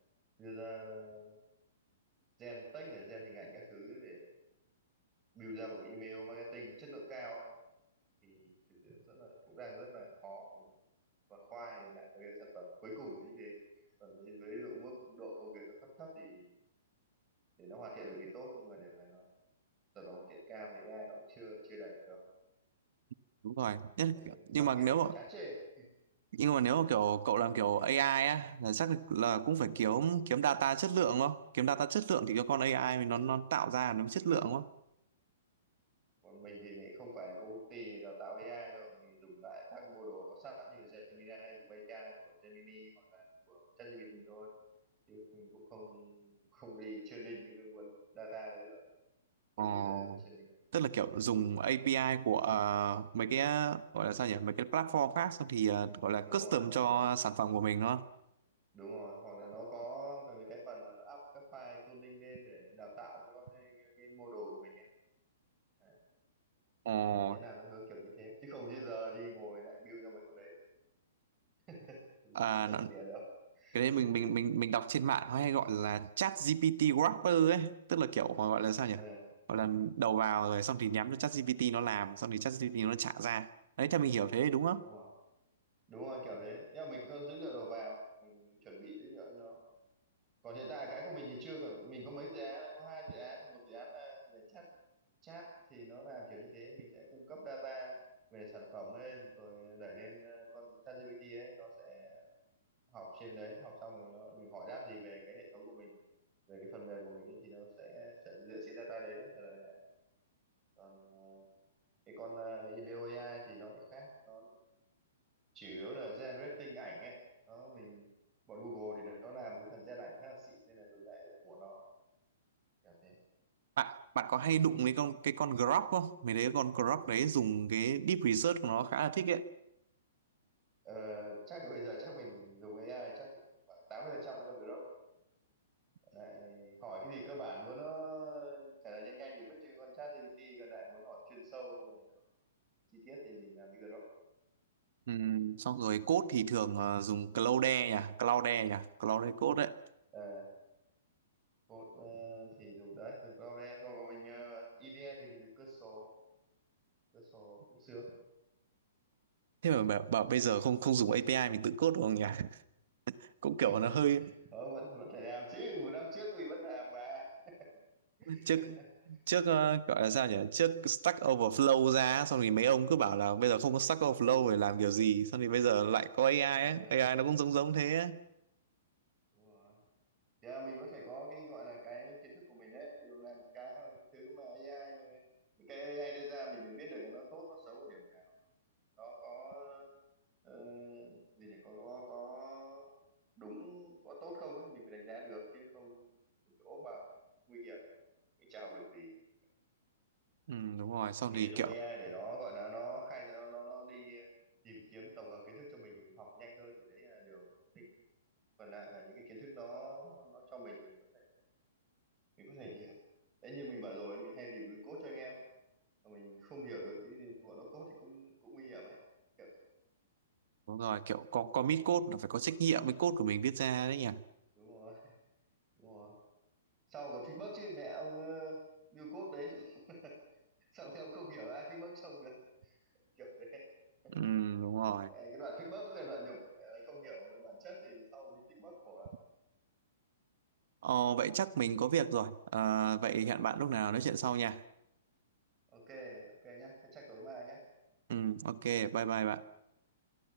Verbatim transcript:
người ta gen text này, gen hình ảnh các thứ để build ra một email marketing chất lượng cao thì rất là cũng đang rất là khó và khoai lại cái sản phẩm cuối cùng như thế. Còn với độ mức độ công việc thấp thấp thì để nó hoàn thiện được thì tốt, nhưng mà để mà nó sản phẩm hoàn thiện cao thì ai nó chưa chưa đạt được. Đúng rồi. Nhất, nhưng mà nếu mà nhưng mà nếu mà kiểu cậu làm kiểu a i á là chắc là cũng phải kiếm kiếm data chất lượng đúng không? Kiếm data chất lượng thì cái con a i mình nó nó tạo ra nó chất lượng đúng không? Còn mình thì không phải công ty đào tạo a i đâu, mình dùng lại các model có sẵn như Gemini, Baycan, Gemini hoặc là của ChatGPT thôi, chứ mình cũng không không đi training cái nguồn data đấy nữa. Ờ. Tức là kiểu dùng a pê i của uh, mấy cái gọi là sao nhỉ, mấy cái platform khác xong thì uh, gọi là custom cho sản phẩm của mình đúng không? Đúng rồi, hoặc là nó có cái cái phần là up các file tuning lên để đào tạo cho cái, cái model của mình ấy. Ờ. Thế là nó hướng kiểu như thế, chứ không như giờ đi ngồi lại build cho mấy con đấy. À, nó, cái đấy mình mình mình mình đọc trên mạng nó hay gọi là ChatGPT wrapper ấy, tức là kiểu gọi là sao nhỉ? Ừ. Gọi là đầu vào rồi xong thì nhắm cho ChatGPT nó làm, xong thì ChatGPT nó trả ra. Đấy theo mình hiểu thế đúng không? Đúng rồi, đúng rồi kiểu đấy. Nhưng mà mình có dữ liệu đầu vào, mình chuẩn bị dữ liệu cho nó. Còn hiện tại cái của mình thì chưa được, mình có mấy dự án, có hai dự án, một dự án là về chat chat thì nó làm kiểu như thế, mình sẽ cung cấp data về sản phẩm lên rồi đẩy lên con ChatGPT ấy, nó sẽ học trên đấy, học xong rồi nó, mình hỏi đáp gì về cái hệ thống của mình, về cái phần mềm của mình thì nó sẽ, sẽ dựa trên data đấy. Còn cái con Ideo a i thì nó khác, nó chủ yếu là generating ảnh ấy, nó mình bọn Google thì nó làm cái phần gen ảnh khá là xịn nên là mình lại của nó. Bạn bạn có hay đụng với con cái con Grok không? Mình thấy con Grok đấy dùng cái deep research của nó khá là thích ấy. Ờ, chắc bây giờ chắc mình dùng a i chắc khoảng tám mươi phần trăm là Grok. Này, hỏi cái gì cơ bản muốn nó trả lời nhanh nhanh thì vẫn chưa con ChatGPT, còn lại muốn hỏi chuyên sâu chi tiết thì mình làm cái Grok. Ừ, xong rồi code thì thường uh, dùng Claude nhỉ, Claude nhỉ, Claude code đấy. À, code uh, thì dùng đấy, từ Claude, còn mình uh, i đê e thì dùng Cursor, Cursor cũng sướng. Thế mà bảo, bảo bây giờ không không dùng a pê i mình tự code được không nhỉ? Cũng kiểu nó hơi. Ờ, vẫn vẫn phải làm chứ, một năm trước mình vẫn làm mà. trước trước uh, gọi là sao nhỉ, trước Stack Overflow ra xong thì mấy ông cứ bảo là bây giờ không có Stack Overflow để làm kiểu gì, xong thì bây giờ lại có a i ấy, a i nó cũng giống giống thế ấy. Đúng rồi. Thì mình có thể có cái gọi là cái kiến thức của mình đấy, mình làm cái thứ mà a i, cái a i đưa ra mình biết được nó tốt nó xấu điểm nào, nó có uh, gì để có có có đúng có tốt không mình phải đánh giá được, chứ không ốp vào nguy hiểm mình chào được gì. Ừ đúng rồi, xong thì, thì kiểu a i để nó gọi là nó khai nó nó, nó đi tìm kiếm tổng hợp kiến thức cho mình học nhanh hơn thì đấy là điều thích. Còn lại là những cái kiến thức đó nó cho mình mình có thể hiểu. Đấy như mình bảo rồi, mình hay review code cho anh em mà mình không hiểu được cái bọn nó code thì cũng cũng nguy hiểm ấy. Kiểu... Đúng rồi, kiểu có commit code là phải có trách nhiệm với code của mình viết ra đấy nhỉ. Đúng rồi, đúng rồi. Sau có feedback chứ mẹ ông uh, build code đấy. Sao thì ông không hiểu ai feedback xong được. Kiểu đấy. Ừ đúng rồi. Cái đoạn feedback là đoạn nhục, không hiểu bản chất thì sau thì feedback khổ lắm. Ồ vậy chắc mình có việc rồi. À, vậy hẹn bạn lúc nào nói chuyện sau nha. Ok, ok nhá, chắc tối mai nhé. Ừ, ok, bye bye bạn.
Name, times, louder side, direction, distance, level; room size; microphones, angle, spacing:
voice 1, 0.4-1.4 2.4-4.3 5.3-7.5 8.2-10.7 11.3-13.6 14.0-16.5 17.6-19.3 19.9-22.2 24.1-25.9 36.2-44.5 45.1-48.8 49.6-50.6 51.3-51.5 56.2-57.1 58.7-64.9 65.8-66.0 67.1-70.5 71.7-74.3 78.9-79.2 84.8-85.1 85.9-89.6 90.4-94.7 95.2-98.0 98.3-102.3 102.9-105.9 106.5-109.8 110.8-111.5 112.1-114.5 115.5-118.0 118.5-121.8 122.8-123.1 124.7-124.9 130.8-133.4 133.7-134.8 136.1-142.1 142.9-144.0 150.1-150.5 151.7-156.1 157.1-158.1 160.2-160.8 163.6-163.8 164.5-167.6 168.2-168.8 176.6-177.0 179.4-179.8 180.4-185.2 185.6-188.2 189.0-189.9 190.4-192.9 193.4-196.1 196.6-197.1 197.5-197.9 198.4-199.1 201.3-204.3 204.6-207.5 207.7-207.8 208.6-211.2 212.4-213.0 213.4-215.4 216.0-219.0 219.4-219.6 224.6-225.1 225.8-226.2 226.9-228.6 228.9-230.2 230.7-232.7 233.2-233.7 234.0-234.1 235.1-239.1 245.7-247.6, right 2 dB, 15° right, 7.6 m, -47 dB
voice 2, 23.4-25.1 26.3-34.7 49.6-50.2 50.7-58.1 66.8-67.4 72.3-72.9 73.7-79.0 79.5-83.5 83.8-84.8 123.8-129.5 145.1-149.8 159.6-162.5 163.1-164.3 168.3-168.8 169.1-178.2 200.5-201.7 220.7-224.2 234.1-235.1 240.8-244.6 248.1-249.4, right 10 dB, 55° right, 1.1 m, -31 dB
26.0 x 23.5 x 7.5 m
hypercardioid pair, 170°, 0 cm